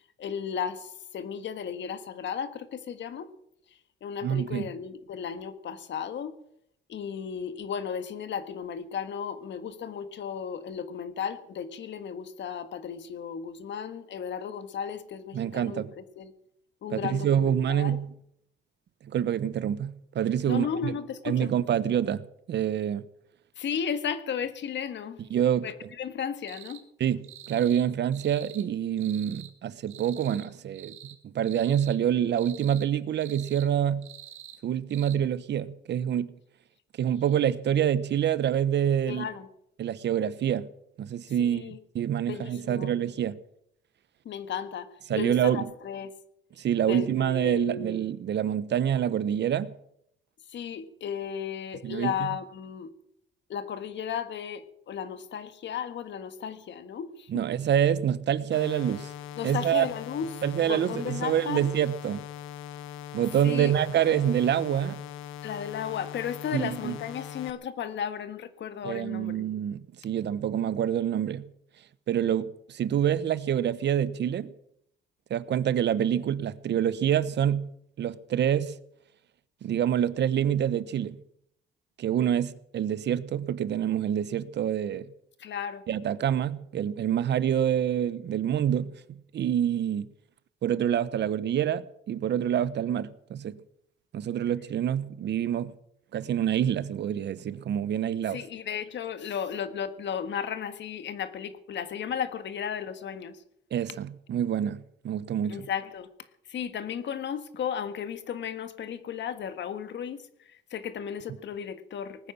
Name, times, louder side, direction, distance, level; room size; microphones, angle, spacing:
voice 1, 0.2-3.3 4.0-6.3 6.9-16.3 16.8-18.0 20.4-21.5 23.5-25.2 25.6-26.8 39.1-39.5 41.4-41.8 42.3-42.9 44.2-46.1 46.8-48.1 50.5-52.9 53.5-57.4 59.3-61.7 63.4-63.7 65.4-69.4 85.4-85.8 98.3-103.4 105.4-106.1 106.5-112.3, left 8 dB, 65° left, 1.6 m, -35 dB
voice 2, 4.2-4.7 15.3-15.9 16.9-18.1 19.0-20.9 21.2-23.0 25.3-25.7 27.0-34.1 34.6-36.3 37.0-39.3 39.8-40.7 41.0-43.4 45.1-45.6 46.6-49.8 51.8-52.3 57.3-59.1 59.4-59.9 60.4-62.2 63.1-65.0 66.5-67.0 68.8-71.5 72.1-74.5 75.3-78.8 79.6-81.2 82.0-85.1 85.9-90.1 90.6-93.6 94.1-95.7 96.1-98.4 103.7-105.6, right 9 dB, 60° right, 1.0 m, -27 dB
sound 1, 26.5-26.8 27.2-27.8 28.1-28.7 29.0-29.5 29.9-30.5 30.7-31.2 31.4-32.0 32.3-32.9 33.2-33.7 34.0-34.6 34.9-35.1, right 11 dB, 85° right, 1.7 m, -46 dB
sound 2, 58.5-67.5, left 10 dB, 85° left, 1.0 m, -41 dB
19.5 x 9.6 x 7.2 m
cardioid pair, 90°, 20 cm